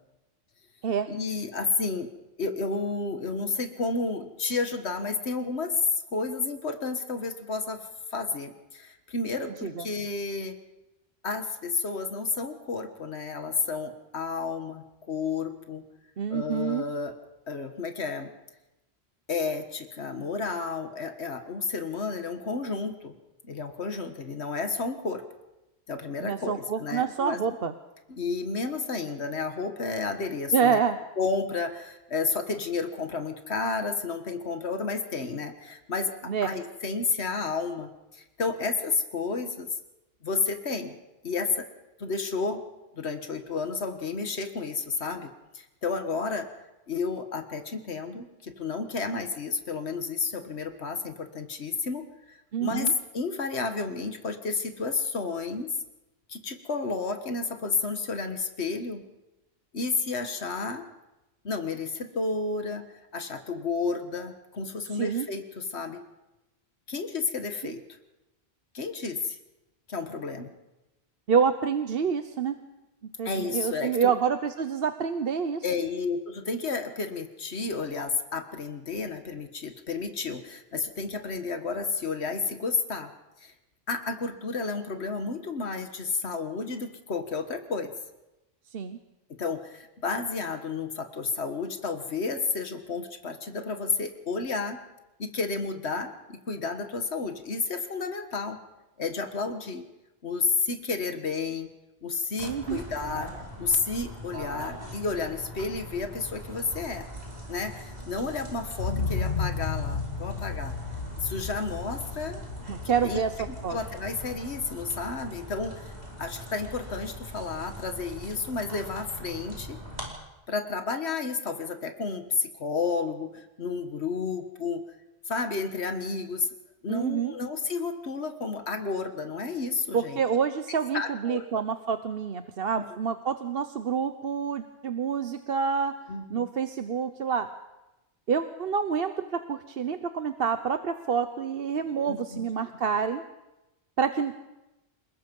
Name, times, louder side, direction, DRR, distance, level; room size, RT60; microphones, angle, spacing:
voice 1, 1.1-2.1 2.4-7.9 8.1-10.5 11.2-15.8 16.3-17.1 17.5-18.3 19.3-23.1 23.4-25.2 25.9-27.4 28.1-30.8 31.2-39.7 40.2-40.9 41.2-41.7 42.0-42.6 43.0-46.5 46.9-55.7 56.3-59.0 59.7-60.8 61.4-66.0 66.9-67.8 68.7-69.4 69.9-70.5 73.2-74.1 75.6-83.1 83.4-83.5 83.9-87.9 89.4-94.8 95.2-98.6 99.0-99.8 100.2-101.7 102.0-103.3 103.6-107.0 107.5-110.7 111.2-112.4 112.8-113.2 113.7-115.9 116.2-119.8 120.5-124.8 125.3-126.5 126.8-130.2 130.9-131.4 132.9-133.0 136.1-136.4 142.1-142.4, left 4 dB, 80° left, 6 dB, 1.8 m, -31 dB
voice 2, 16.2-16.8 26.2-27.7 30.5-31.0 36.3-36.5 52.5-52.9 64.9-65.3 67.6-67.8 71.3-72.6 73.2-75.6 88.7-89.0 102.4-102.8 112.7-113.3 113.6-113.8 126.9-127.3 129.9-135.9 136.3-137.5 138.3-143.2 144.0-144.3, right 6 dB, 65° right, 9 dB, 1.1 m, -27 dB
sound 1, 102.4-120.1, equal, 40° right, 5.1 m, -42 dB
sound 2, 108.8-116.6 117.1-117.2, left 5 dB, 60° left, 1.3 m, -34 dB
28.0 x 20.5 x 5.4 m, 0.99 s
omnidirectional pair, 1.1 m